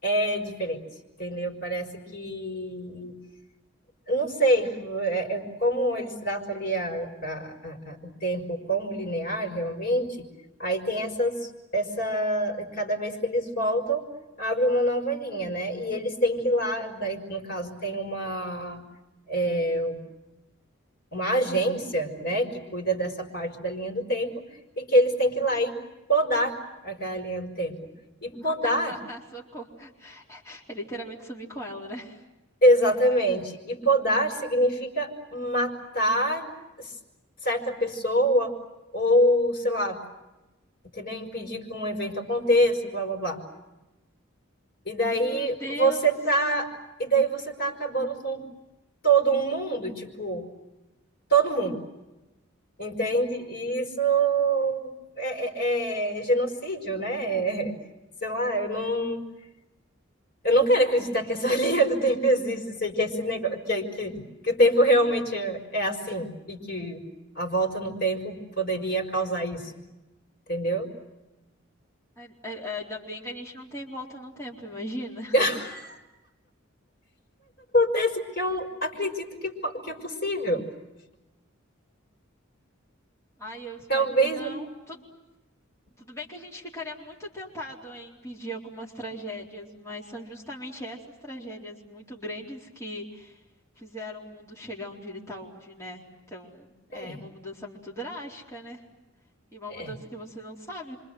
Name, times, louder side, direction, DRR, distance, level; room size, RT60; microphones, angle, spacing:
voice 1, 0.0-0.8 1.2-3.1 4.1-10.3 10.6-14.0 14.4-18.8 19.3-20.0 21.1-24.3 24.8-25.7 26.1-26.6 26.8-27.9 28.2-28.9 32.6-36.5 36.8-36.9 37.4-38.5 38.9-40.0 40.9-43.4 44.8-46.7 47.0-48.4 49.0-50.5 51.3-51.8 52.8-57.7 58.2-59.2 60.4-67.0 67.3-69.7 70.5-70.9 75.3-76.0 77.7-80.6 83.9-84.5 96.9-97.2 99.7-99.9, right 1 dB, 50° left, 3 dB, 5.2 m, -26 dB
voice 2, 28.3-32.2 45.1-46.1 72.2-75.3 83.4-85.0 86.0-93.4 93.8-98.9 99.5-101.0, left 1 dB, 15° left, -4 dB, 4.1 m, -39 dB
28.5 x 26.0 x 7.9 m, 1.0 s
head